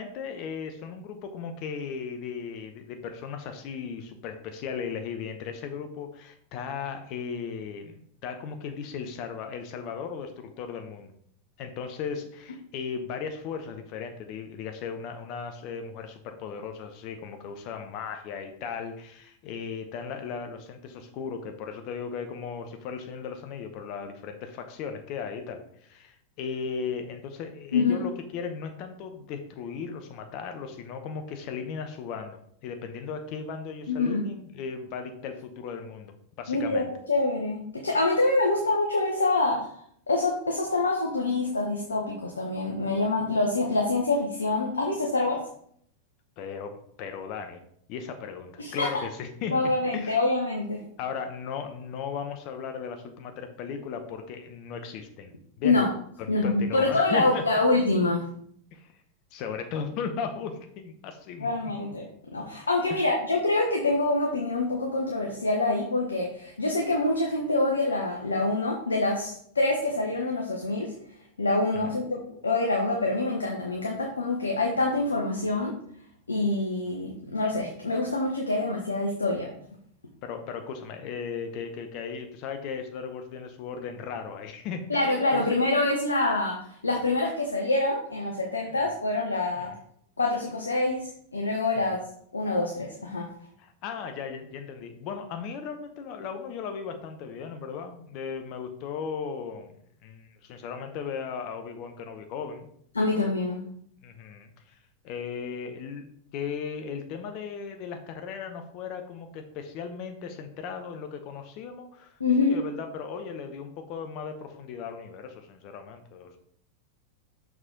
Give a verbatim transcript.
Eh, son un grupo como que de, de- de personas así súper especiales elegidas. Y entre ese grupo está, eh, está como quien dice el, salva- el salvador o destructor del mundo. Entonces, eh, varias fuerzas diferentes, dí- dígase una- unas eh, mujeres superpoderosas así, como que usan magia y tal. Eh, están la- la- los entes oscuros, que por eso te digo que es como si fuera el Señor de los Anillos, pero las diferentes facciones que hay y tal. Eh, entonces, ellos lo que Ujú. quieren no es tanto destruirlos o matarlos, sino como que se alineen a su bando. Y dependiendo a qué bando ellos se alineen, Mm. eh, va a dictar el futuro del mundo, Mira, qué básicamente. chévere. Qué ché- A mí también me gusta mucho esa, eso- esos temas futuristas, distópicos también. Me llaman los ci- la ciencia ficción. ¿Has visto Star Wars? Pero, pero Dani, y esa pregunta, claro que sí. Obviamente, obviamente. Ahora, no, no vamos a hablar de las últimas tres películas porque no existen. Bien, No, con- no. Sobre todo continúa. la, la última. Sobre todo la última, sin más. Realmente, no. Aunque mira, yo creo que tengo una opinión un poco controversial ahí porque yo sé que mucha gente odia la, la uno de las tres que salieron en los dos mil, la uno Ujú. gente odia la uno pero a mí me encanta, me encanta como que hay tanta información y no lo sé, que me gusta mucho que hay demasiada historia. Pero, pero escúchame, eh, que, que, que ahí, tú sabes que Star Wars tiene su orden raro ahí. Claro, claro, Entonces, primero es la, las primeras que salieron en los setentas ujú, fueron la ujú, cuatro cinco seis y luego ujú. las uno dos tres ajá. Ah, ya, ya, ya entendí. Bueno, a mí realmente la, la uno yo la vi bastante bien, ¿verdad? De- me gustó, mm, sinceramente, ver a a Obi-Wan Kenobi joven. A mí también. Ujú. Eh, el- que el tema de, de las carreras no fuera como que especialmente centrado en lo que conocíamos, sí, es Ujú. verdad, pero oye, le dio un poco más de profundidad al universo, sinceramente. O sea.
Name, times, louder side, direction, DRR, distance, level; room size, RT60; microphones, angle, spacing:
voice 1, 0.0-11.1 11.6-36.9 46.4-47.6 47.9-50.2 51.0-55.8 56.2-57.4 58.7-58.9 59.3-61.5 62.9-63.1 80.2-85.6 88.7-88.8 89.6-89.7 91.8-91.9 93.6-99.7 100.0-102.7 104.0-104.8 105.0-112.1 112.4-116.4, left 6 dB, 45° left, 6 dB, 0.8 m, -37 dB
voice 2, 33.9-34.3 36.5-39.7 40.1-45.4 48.6-49.0 49.5-50.8 55.6-55.9 56.3-58.3 61.4-62.0 62.3-70.9 71.4-75.7 76.3-79.5 84.9-86.6 86.8-89.7 90.2-92.0 92.3-93.3 102.9-103.6 112.2-112.6, left 2 dB, 85° left, 0 dB, 0.9 m, -26 dB
6.2 x 4.8 x 3.8 m, 0.67 s
figure-of-eight pair, 90°, 0 cm